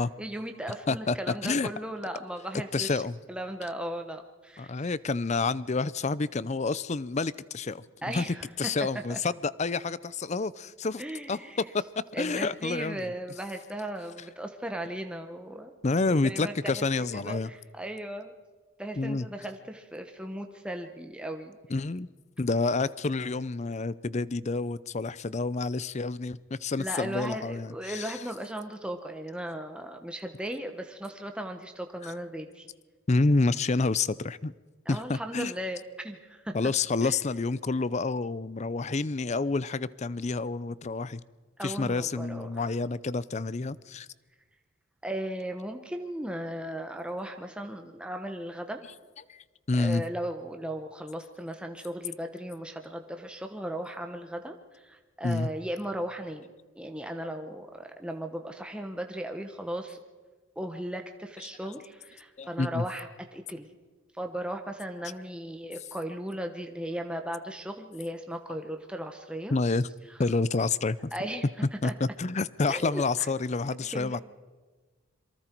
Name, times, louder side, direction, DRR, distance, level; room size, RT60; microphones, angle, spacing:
voice 1, 0.0-3.0 3.3-4.9 8.0-8.7 9.1-9.2 11.0-11.6 12.1-15.7 16.1-16.9 17.1-18.3 18.8-21.6 26.8-32.7 34.8-36.6 37.0-37.2 41.6-42.6 45.0-48.8 49.8-56.5 56.8-60.0 60.6-63.7 64.1-69.5 70.1-70.2 71.1-71.9 72.7-73.3 73.9-74.2, right 1 dB, 5° right, 5 dB, 1.0 m, -37 dB
voice 2, 2.7-3.2 4.6-7.8 8.1-8.2 8.6-11.0 11.3-11.4 11.7-11.8 12.2-13.0 15.8-17.5 19.0-19.3 21.7-22.1 22.4-28.2 33.1-34.5 34.9-35.5 36.5-41.2 41.6-44.1 49.3-50.0 55.2-55.5 62.4-62.8 69.5-69.9 70.2-71.1 71.8-74.2, left 3 dB, 35° left, 18 dB, 0.5 m, -28 dB
26.5 x 23.5 x 4.5 m, 1.4 s
head